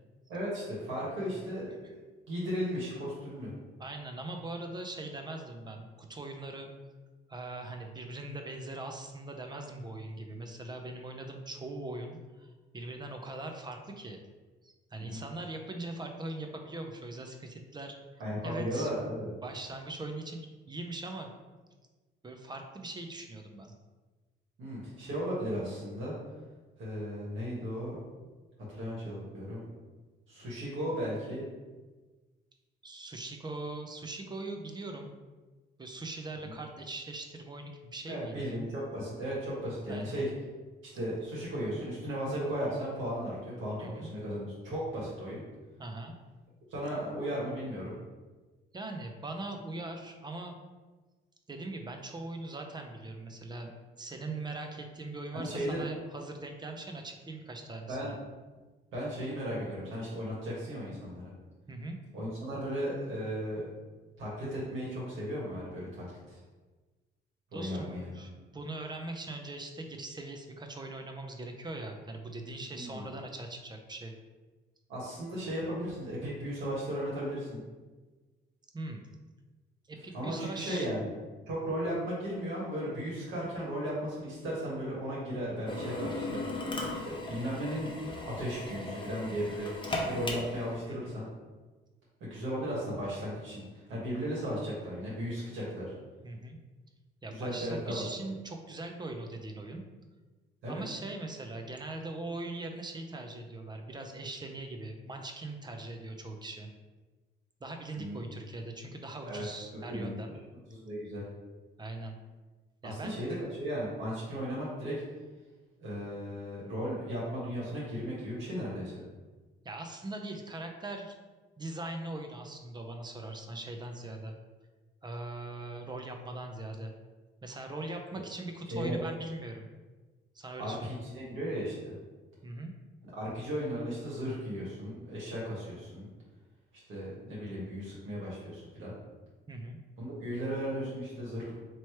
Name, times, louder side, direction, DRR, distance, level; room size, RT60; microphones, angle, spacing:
voice 1, 0.3-1.8 2.3-3.5 15.0-15.2 18.2-19.3 24.6-26.1 26.8-28.0 28.7-29.6 30.3-31.4 36.4-36.5 38.1-40.3 40.9-45.4 46.7-47.9 55.3-55.8 57.9-58.1 58.9-61.2 62.1-63.6 64.2-66.4 67.5-68.2 72.7-73.1 74.9-77.6 80.1-81.1 81.5-86.8 87.0-91.3 92.2-95.9 97.3-98.1 100.6-100.8 108.0-108.2 109.3-109.5 109.9-110.2 110.7-111.2 112.8-114.9 115.8-119.0 128.7-129.0 130.6-131.9 133.1-136.1 136.9-138.9 140.0-141.5, equal, 75° right, -7 dB, 1.5 m, -36 dB
voice 2, 3.8-6.7 7.3-12.5 12.7-14.2 14.6-18.0 18.4-18.9 19.4-20.4 20.7-21.3 22.2-23.7 32.8-35.1 35.8-38.7 39.9-40.2 40.9-41.0 43.8-44.1 45.8-46.1 48.7-50.6 51.5-53.7 54.0-58.1 61.7-62.0 67.5-74.1 78.7-79.0 79.9-80.9 90.9-91.0 96.2-96.6 97.2-99.8 100.7-106.7 107.6-110.3 111.8-112.2 112.8-113.1 119.6-121.1 121.6-124.3 125.0-126.9 127.4-129.7 130.3-130.9 132.4-132.7 139.5-139.8, right 2 dB, 20° right, 4 dB, 0.6 m, -41 dB
Drill, 85.7-90.7, left 2 dB, 25° left, 0.7 m, -37 dB
3.0 x 3.0 x 4.5 m, 1.3 s
cardioid pair, 90°, 20 cm